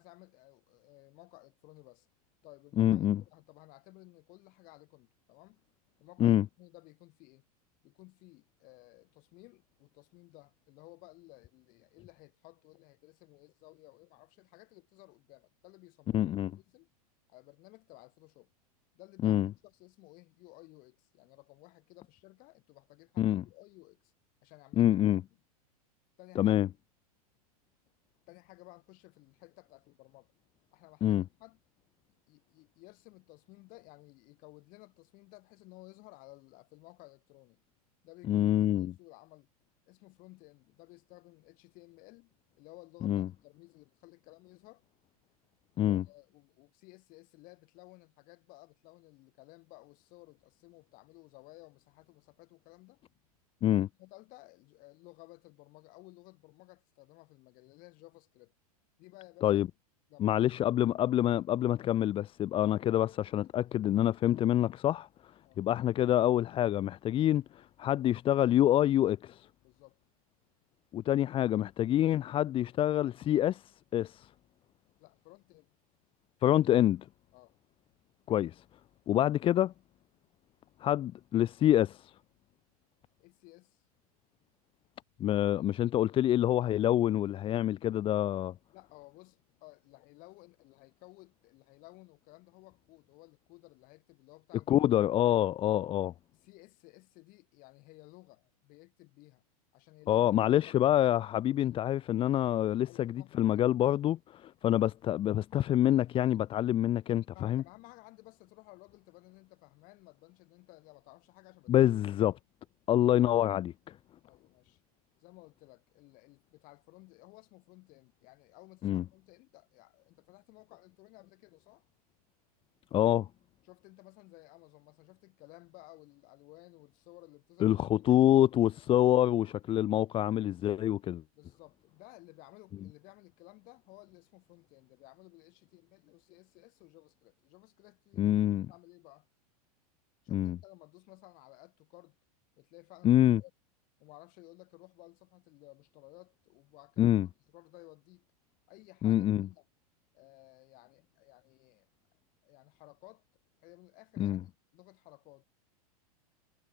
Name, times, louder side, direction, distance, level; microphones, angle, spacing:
voice 1, 0.0-2.1 2.4-5.6 6.0-7.5 7.8-16.3 16.7-16.9 17.3-18.5 18.9-24.1 24.4-24.9 26.2-26.6 28.3-30.3 30.7-31.6 32.3-37.6 38.0-39.5 39.9-44.8 45.8-53.0 54.0-58.5 59.0-59.6 60.1-60.5 62.6-62.7 65.4-65.6 69.6-70.0 75.0-75.7 77.3-77.5 83.2-83.8 88.7-94.7 96.3-99.4 99.7-100.7 102.9-103.4 107.3-111.8 114.2-114.8 115.2-121.8 123.6-127.8 128.3-128.4 131.3-138.3 138.7-139.3 140.2-142.2 142.6-143.5 144.0-147.1 147.5-148.3 148.7-149.6 150.1-151.9 152.4-153.2 153.6-155.4, left 23 dB, 45° left, 4.9 m, -56 dB
voice 2, 2.8-3.2 6.2-6.5 16.1-16.6 19.2-19.5 23.2-23.4 24.8-25.2 26.4-26.7 31.0-31.2 38.3-38.9 43.0-43.3 45.8-46.0 53.6-53.9 59.4-59.7 60.2-65.1 65.6-69.5 70.9-74.3 76.4-77.1 78.3-78.6 79.1-79.7 80.8-82.1 85.2-88.5 94.7-96.1 100.1-107.6 111.7-112.4 112.9-113.7 118.8-119.0 122.9-123.3 127.6-131.2 138.2-138.7 140.3-140.6 143.0-143.4 147.0-147.3 149.0-149.5 154.2-154.4, left 12 dB, 25° left, 0.8 m, -26 dB
hypercardioid pair, 100°, 20 cm